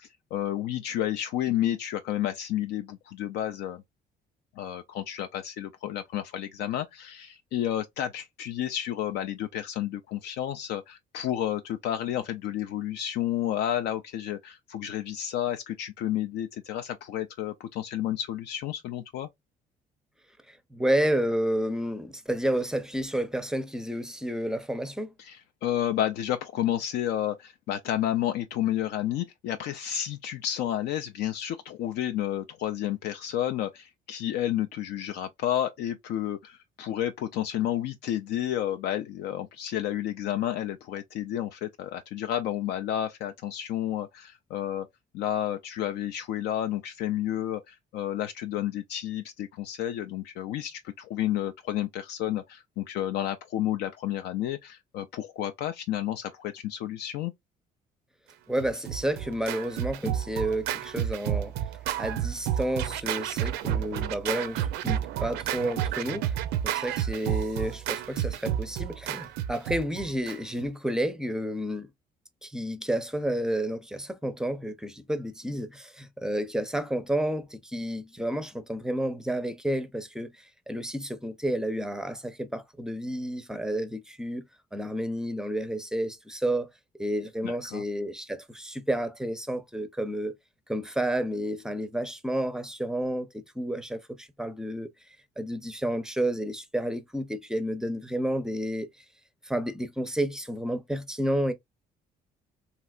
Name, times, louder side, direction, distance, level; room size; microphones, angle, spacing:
voice 1, 0.0-3.8 4.6-19.3 25.2-44.9 45.1-57.3 87.4-87.8, left 11 dB, 80° left, 0.4 m, -31 dB
voice 2, 20.5-25.1 58.5-61.5 62.0-66.4 66.7-71.9 72.4-84.4 84.7-86.7 87.0-90.3 90.7-94.9 95.4-99.0 99.4-101.5, right 1 dB, 5° right, 0.5 m, -30 dB
Scratching (performance technique), 58.6-70.7, right 11 dB, 90° right, 0.4 m, -31 dB
3.2 x 2.8 x 2.3 m
cardioid pair, 110°, 17 cm